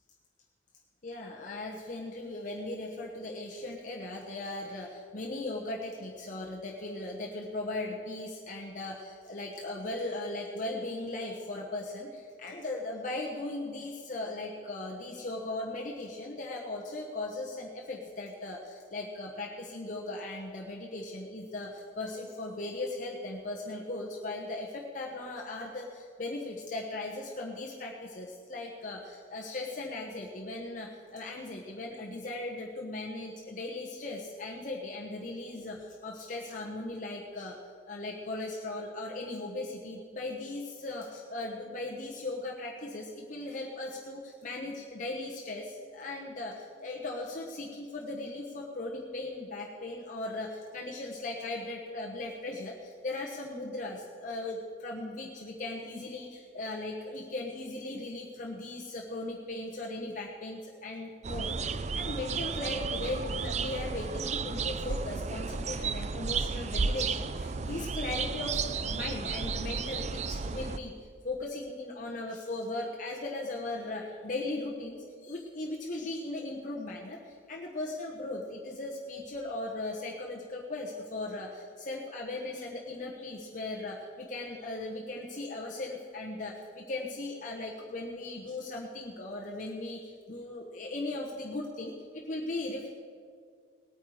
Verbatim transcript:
Yeah, as when we, when we refer to the ancient era, there are uh, many yoga techniques or that will that will provide peace and uh, like a well uh, like well-being life for a person. And uh, by doing these uh, like uh, these yoga or meditation, they have also causes and effects that uh, like uh, practicing yoga and uh, meditation is the pursuit for various health and personal goals, while the effect are not are the benefits that rises from these practices like uh, uh, stress and anxiety when uh, uh, anxiety when uh, desired to manage daily stress anxiety and the release uh, of stress hormone like uh, uh, like cholesterol or any obesity by these uh, uh, by these yoga practices it will help us to manage daily stress. And uh, it also seeking for the relief for chronic pain back pain or uh, conditions like high blood, uh, blood pressure. There are some mudras uh, from which we can easily uh, like we can easily relieve from these uh, chronic pains or any back pains and more. And mental clarity when we are able to improve focus concentration and emotional regulation. This clarity of mind and the mental which will be focusing in on our for work as well as our uh, daily routines which, which will be in an improved manner. And the personal growth, it is a spiritual or uh, psychological quest for uh, self-awareness and the inner peace where uh, we can uh, we can see ourselves and uh, we can see uh, like when we do something or when we do any of the good thing it will be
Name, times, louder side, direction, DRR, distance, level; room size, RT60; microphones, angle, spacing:
voice 1, 1.0-37.6 37.9-70.9 71.2-92.9, left 2 dB, 45° left, -2 dB, 1.1 m, -38 dB
sound 1, 61.2-70.8, right 4 dB, 40° right, 0.4 m, -33 dB
19.0 x 9.1 x 5.0 m, 2.2 s
head